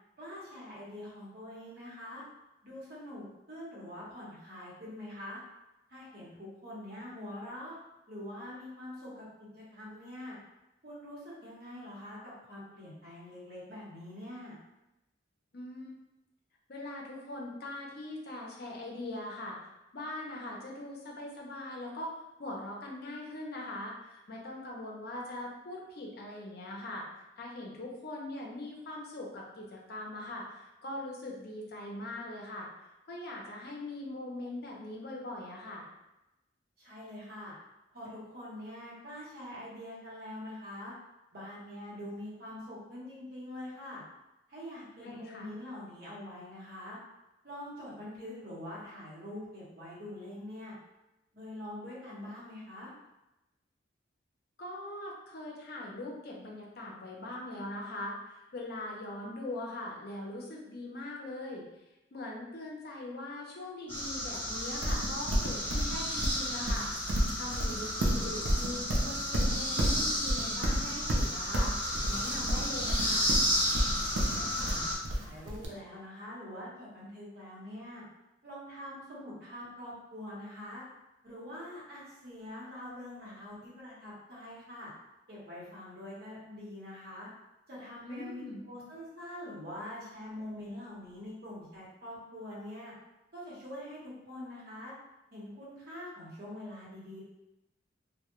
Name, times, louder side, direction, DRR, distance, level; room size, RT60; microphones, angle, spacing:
voice 1, 0.2-2.2 2.6-5.4 5.9-7.7 8.1-10.4 10.8-14.5 36.8-37.6 37.9-40.9 41.3-44.0 44.5-47.0 47.4-50.7 51.3-52.9 74.3-78.0 78.4-80.8 81.2-84.9 85.3-87.3 87.7-92.9 93.3-94.9 95.3-97.2, left 1 dB, 55° right, -7 dB, 1.0 m, -44 dB
voice 2, 15.5-15.9 16.7-27.1 27.4-32.7 33.1-35.9 45.0-45.5 54.6-61.6 62.1-66.9 67.3-71.7 72.1-73.3 88.0-88.6, left 1 dB, 55° left, -1 dB, 0.5 m, -41 dB
sound 1, 63.9-75.0, equal, 10° left, 0.8 m, -33 dB
Livestock farm animals working animals, 64.8-75.6, equal, 90° right, 0.5 m, -30 dB
2.2 x 2.1 x 3.0 m, 0.95 s
head